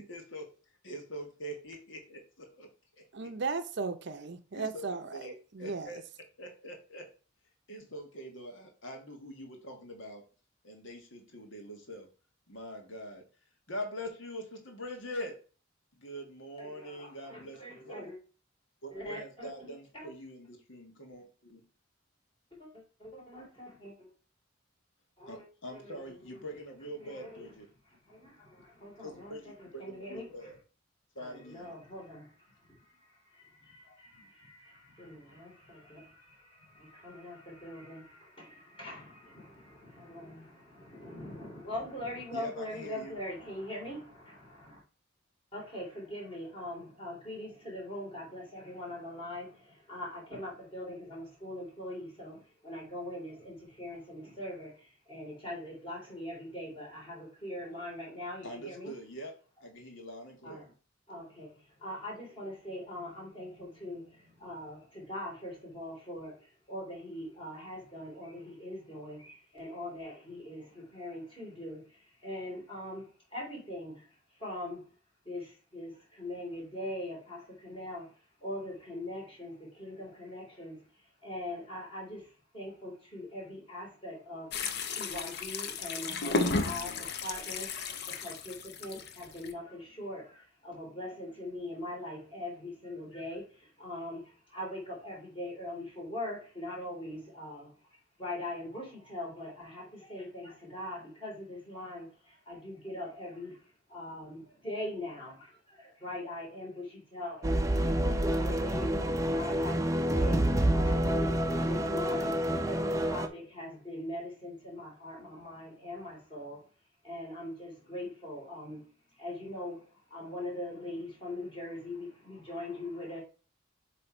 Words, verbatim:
It's, okay. It's okay. It's okay. That's okay. That's it's all okay. right. Yes. It's okay, though. I, I knew who you were talking about, and they should too with their little self. My God. God bless you, Sister Bridget. Good morning. God bless you. What has God done for you in this room? Come on. I'm sorry. You're breaking up real bad, Bridget. Sister Bridget, you're breaking up real bad. Try it again. No, hold on. Give me one second. I'm coming out the building. Um, well, glory, well, yeah, glory, well, glory. Can you hear me? Okay, forgive me. Um, uh, greetings to the room. God bless everyone on the line. Uh, I came out the building because I'm a school employee, so when I go in, there's interference in the server, and it tries to, it blocks me every day, but I have a clear line right now. You can hear me? Understood. Yep, I can hear you loud and clear. Uh, okay. Uh, I just want to say uh, I'm thankful to uh, to God, first of all, for all that He uh, has done, all that He is doing, and all that He is preparing to do, and um, everything from this this Command Your Day, Apostle Canal, all the connections, the kingdom connections, and I, I just thankful to every aspect of T Y D and the partners, the participants have been nothing short of a blessing to me in my life every single day. Um, I wake up every day early for work, not always uh, bright-eyed and bushy-tailed, but I have to say thanks to God because of this line. I do get up every um, day now, bright-eyed and bushy-tailed. It has been medicine to my heart, my mind, and my soul, and I'm just grateful. Um, as you know, I'm one of the ladies from New Jersey. We, we joined you with a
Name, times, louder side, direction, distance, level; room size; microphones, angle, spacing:
voice 1, 0.0-0.4 0.8-2.7 3.0-3.1 4.5-6.0 6.4-7.0 7.7-10.2 10.6-12.1 12.5-13.2 13.7-15.3 15.9-18.0 18.8-21.6 25.3-27.7 29.0-30.6 31.1-31.7 42.3-43.2 58.4-59.3 59.6-60.6, equal, 70° left, 1.6 m, -43 dB
voice 2, 3.1-5.9, right 4 dB, 60° right, 0.6 m, -36 dB
voice 3, 16.6-18.2 18.9-20.1 22.6-24.1 25.2-25.4 25.7-26.4 26.8-27.5 28.1-30.3 31.2-44.8 45.5-58.9 60.4-60.7 61.1-74.1 74.4-74.9 75.2-84.6 84.8-116.7 117.0-123.2, left 1 dB, 25° left, 3.3 m, -42 dB
sound 1, 84.5-89.5, left 3 dB, 55° left, 0.7 m, -34 dB
sound 2, 107.4-113.3, right 1 dB, 15° right, 0.5 m, -28 dB
7.8 x 3.3 x 4.4 m
head